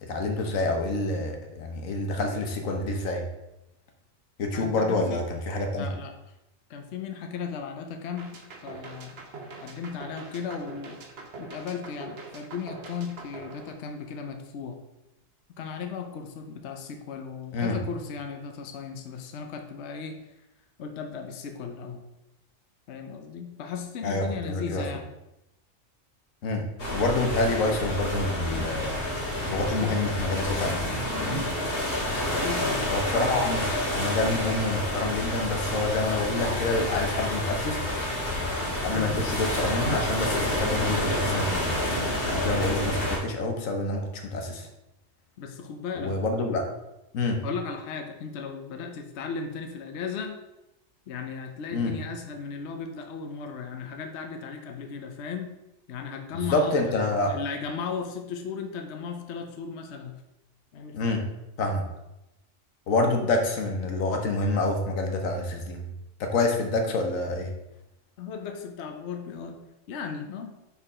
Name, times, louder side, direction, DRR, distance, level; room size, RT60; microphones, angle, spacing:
voice 1, 0.0-3.2 4.4-5.9 17.5-17.8 24.0-24.8 26.4-26.6 26.9-28.9 29.4-30.8 32.9-37.8 38.8-41.7 42.3-44.7 46.0-46.6 47.1-47.4 51.7-51.9 56.5-57.4 60.9-61.2 61.6-61.9 62.9-65.8 66.2-67.5, left 2 dB, 90° left, 3 dB, 1.4 m, -27 dB
voice 2, 4.5-5.2 5.7-6.2 6.7-9.2 9.6-11.0 11.4-14.8 15.5-20.2 20.8-22.1 22.9-25.1 29.8-30.2 32.3-32.9 39.0-39.3 45.4-46.2 47.4-50.4 51.1-55.6 55.9-60.2 60.7-61.3 68.2-70.7, left 6 dB, 60° left, 5 dB, 0.9 m, -36 dB
sound 1, 8.2-14.4, right 3 dB, 55° right, 1.1 m, -43 dB
sound 2, 26.8-43.2, left 1 dB, 45° left, 1.6 m, -29 dB
5.4 x 4.6 x 4.8 m, 0.91 s
omnidirectional pair, 1.3 m